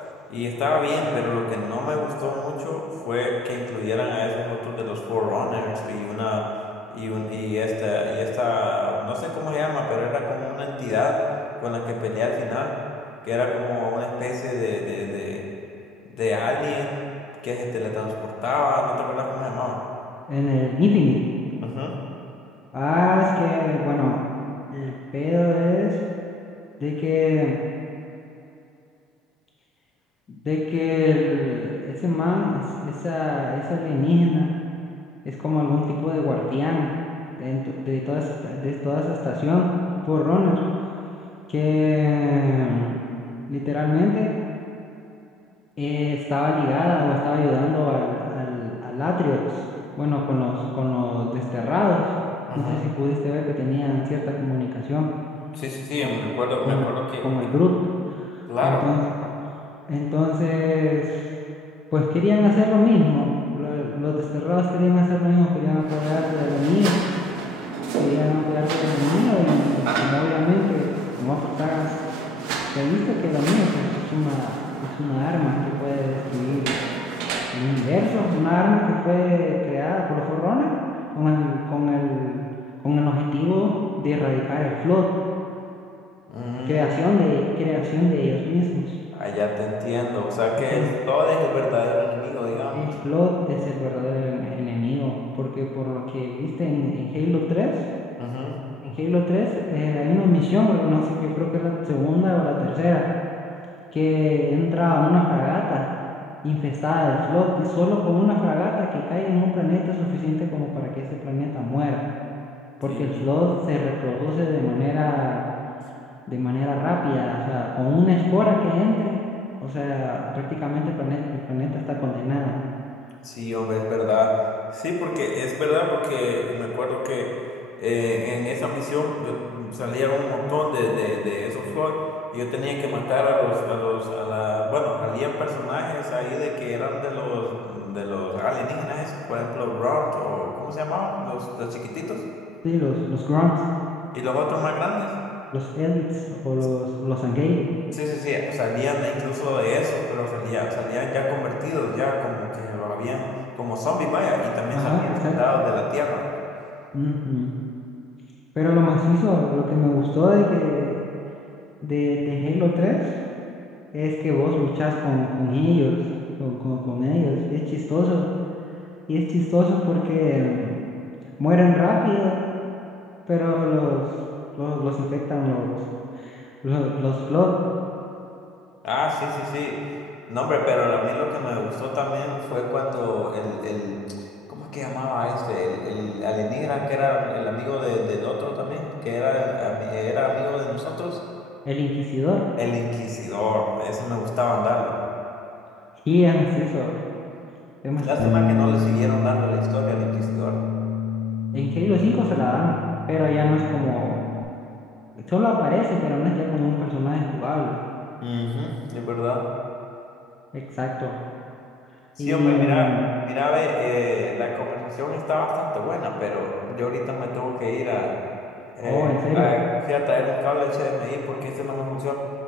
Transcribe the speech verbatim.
Y estaba bien, pero lo que no me gustó mucho fue que incluyeran a esos otros de los Forerunners y una y un y esta y esta no sé cómo se llama, pero era como una entidad con la que peleé al final, que era como una especie de de, de, de alien que se teletransportaba, no te acuerdas cómo se llamaba. En el Infinite. Ujú. Ah, es que, bueno, el pedo es de que, de que el- ese man, es- esa, esa alienígena, es como algún tipo de guardián dentro de toda esa, de toda esa estación, Forerunner, que literalmente eh, estaba ligada o estaba ayudando al, al, al Atriox, bueno, con los, con los desterrados. No sé si Ujú. pudiste ver que tenían cierta comunicación Sí, sí, sí, me acuerdo, me acuerdo con, con el que, Groot. claro. Entonces, entonces, pues querían hacer lo mismo. Lo- Los desterrados querían hacer lo mismo, querían apoderarse del enemigo, querían apoderarse del enemigo y como obviamente, como estás, se ha visto que la mía pues, es una, es una arma que puede destruir el universo, una arma que fue creada por los Forerunner con el, con el, con el objetivo de erradicar el Flood, creación Mm, de, creación de ellos mismos. ah, ya te entiendo. O sea que el Entonces, Flood es el verdadero enemigo, el digamos. Flood es el verdadero en- enemigo, porque por lo que viste en, en Halo tres, Ujú. en Halo tres eh, hay una misión, pero no sé, yo creo que es la segunda o la tercera, que entra una fragata infestada de Flood y solo con una fragata que caiga en un planeta es suficiente como para que ese planeta muera, porque el Sí. Flood se reproduce de manera, de manera rápida, o sea, con una espora que entre, o sea, prácticamente el planeta, el planeta está condenado. Sí, hombre, es verdad. Sí, porque es verdad, porque me acuerdo que eh, en esa misión yo, mm, salieron un montón de, de, de esos Floyd y yo tenía que matar a los, a los, a la, bueno, habían personajes ahí de que eran de los, de los alienígenas esos, por ejemplo, Grunt o, ¿cómo se llamaban? Los, los chiquititos Sí, los, los grunts, y los otros más grandes. los elites o los, los Angeli. Sí, sí, sí, salían de incluso de eso, pero salían, salían ya convertidos, ya como que lo habían, como zombies, vaya, y también Ajá, salían exacto. soldados de la tierra. Ujú. Pero lo macizo, lo que me gustó de que de, de Halo tres es que vos luchás con, con ellos, con, con- con ellos. Y es chistoso. Y es chistoso porque mm, mueren rápido, pero los, los, los infectan los, los, los Flood. Ah, sí, sí, sí. No, hombre, pero a mí lo que me gustó también fue cuando el, el ¿cómo es que llamaba este? El, el alienígena que era el amigo de- del otro también, que era, el ami- era amigo de nosotros. El El Inquisidor. Inquisidor, ese me gustaba andarlo. Sí, es macizo. Es Lástima que no le macizo. siguieron dando la historia al Inquisidor. En Halo cinco se la dan, pero ya no es como. Solo aparece, pero no es ya como un personaje jugable. Ujú, es verdad. Exacto. Sí, hombre, Y mira, mm, mira, ve, eh, la conversación está bastante buena, pero yo ahorita me tengo que ir a, oh, en eh, serio. a, fui a traer un cable H D M I porque este no me funciona.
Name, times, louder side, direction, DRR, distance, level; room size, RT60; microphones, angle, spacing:
voice 1, 0.3-6.4 6.9-11.2 11.6-12.7 13.2-15.4 16.2-17.0 17.4-19.8 21.6-21.9 52.5-52.8 55.5-57.3 58.5-58.9 59.2-59.3 86.3-86.9 87.6-87.8 89.1-92.9 98.2-98.6 112.9-113.2 123.2-124.3 124.7-127.3 127.8-132.0 132.3-142.2 144.1-145.1 148.0-153.3 153.6-155.1 155.4-156.2 178.8-179.7 180.3-184.0 184.5-191.2 192.6-194.9 198.0-200.6 208.2-209.4 212.2-212.9 213.3-218.1 218.8-219.6 219.9-222.1, left 3 dB, 55° left, 1 dB, 0.8 m, -25 dB
voice 2, 20.3-21.2 22.7-24.2 24.7-25.9 26.8-27.6 30.5-34.5 35.2-37.0 37.4-39.7 40.0-40.6 41.5-43.0 43.5-44.3 45.8-49.6 50.0-52.1 52.6-55.1 56.0-56.1 56.6-57.0 57.2-57.7 58.3-59.0 59.9-61.2 61.9-67.0 68.0-70.9 71.2-71.9 72.7-74.6 74.8-76.8 77.5-80.7 81.2-82.5 82.8-83.7 84.0-85.1 86.7-89.0 90.7-90.9 92.7-97.7 98.8-103.1 103.9-105.9 106.4-112.0 112.8-115.5 116.3-119.2 119.6-122.7 142.6-143.5 145.5-147.7 154.7-155.4 156.9-157.5 158.6-161.0 161.8-163.0 163.9-166.0 166.4-168.3 169.1-170.8 171.4-172.4 173.3-174.1 174.6-175.8 176.2-177.5 191.7-192.4 196.1-197.0 197.8-198.3 201.5-202.8 203.1-204.2 205.2-207.8 210.5-211.1 212.2-213.1 218.8-219.5, left 3 dB, 25° left, -2 dB, 0.5 m, -22 dB
sound 1, 65.8-78.4, right 4 dB, 85° right, 0.6 m, -30 dB
Bass guitar, 198.2-204.4, left 6 dB, 85° left, 0.5 m, -25 dB
6.5 x 4.6 x 3.9 m, 2.7 s
cardioid pair, 140°, 0 cm